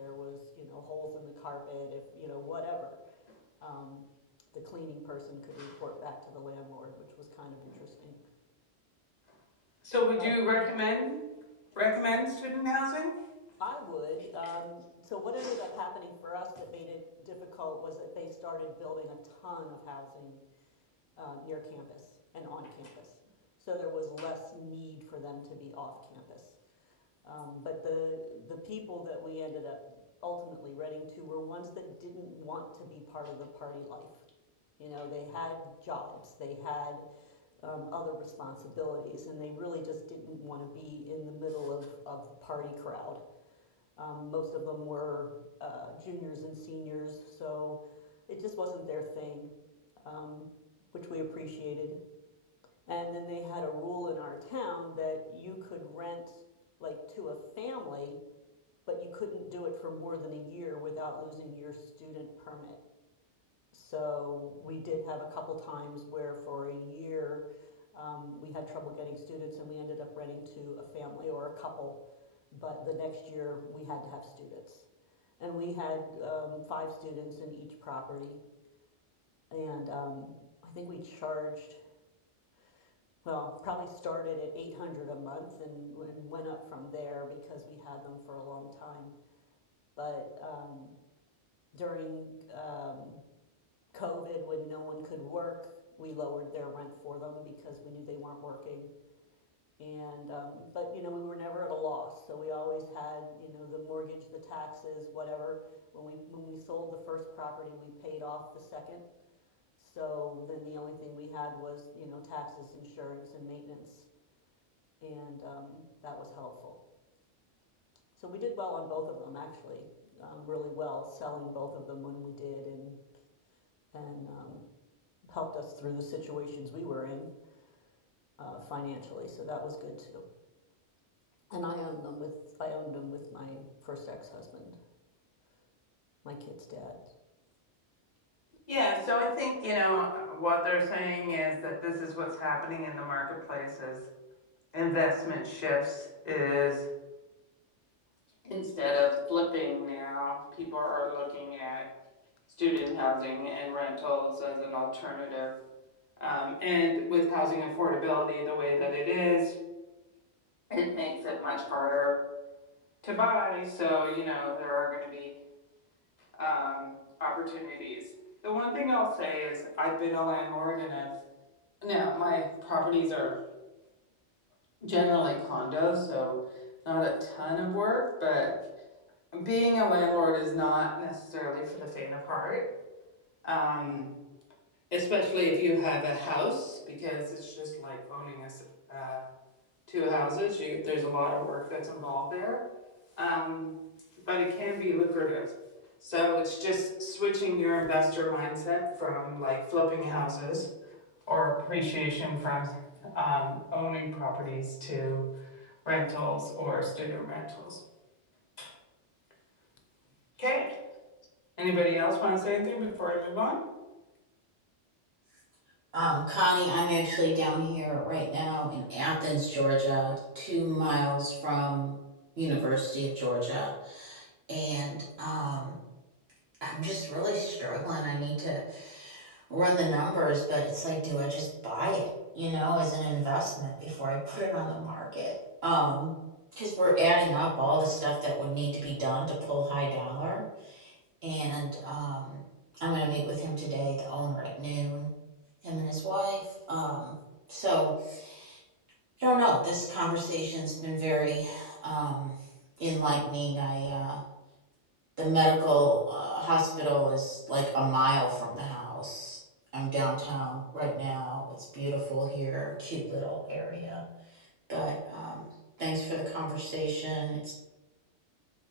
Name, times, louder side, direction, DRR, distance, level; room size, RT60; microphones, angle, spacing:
voice 1, 0.0-3.0 3.6-4.1 4.5-8.2 10.2-10.3 13.6-20.4 21.2-22.0 22.3-23.1 23.6-26.5 27.2-29.8 30.2-34.1 34.8-43.2 44.0-45.3 45.6-47.8 48.3-49.5 50.0-50.5 50.9-52.0 52.9-56.4 56.8-58.2 58.9-62.8 63.7-72.0 72.5-74.8 75.4-78.4 79.5-81.9 82.6-82.9 83.2-89.1 90.0-90.9 91.7-93.2 93.9-95.7 96.0-98.9 99.8-105.6 105.9-109.0 109.8-114.0 115.0-116.7 118.2-123.0 123.9-124.6 125.2-127.3 128.4-130.3 131.5-134.8 136.2-137.0, left 3 dB, 70° left, 5 dB, 0.9 m, -40 dB
voice 2, 9.8-11.2 11.8-13.1 15.4-15.5 138.7-144.0 144.7-146.9 148.4-151.9 152.6-155.5 156.2-159.5 160.7-162.2 163.0-165.3 166.4-166.9 167.2-168.0 168.4-171.1 171.8-173.4 174.8-176.4 176.8-178.5 179.3-182.6 183.4-184.1 184.9-189.3 189.9-192.6 193.2-193.7 194.3-195.5 196.0-200.7 201.3-207.8 208.6-208.7 210.4-210.8 211.6-213.6, left 2 dB, 40° left, -2 dB, 0.9 m, -30 dB
voice 3, 215.9-222.0 222.4-225.8 226.6-232.1 232.3-235.3 235.6-236.1 236.6-240.9 241.2-242.4 242.8-245.1 245.6-247.1 247.5-248.6 249.2-252.4 252.8-254.2 255.2-259.4 259.7-264.0 264.3-264.4 264.7-265.5 265.8-267.5, right 1 dB, 60° right, -7 dB, 1.1 m, -30 dB
3.5 x 2.5 x 3.9 m, 1.0 s
omnidirectional pair, 1.2 m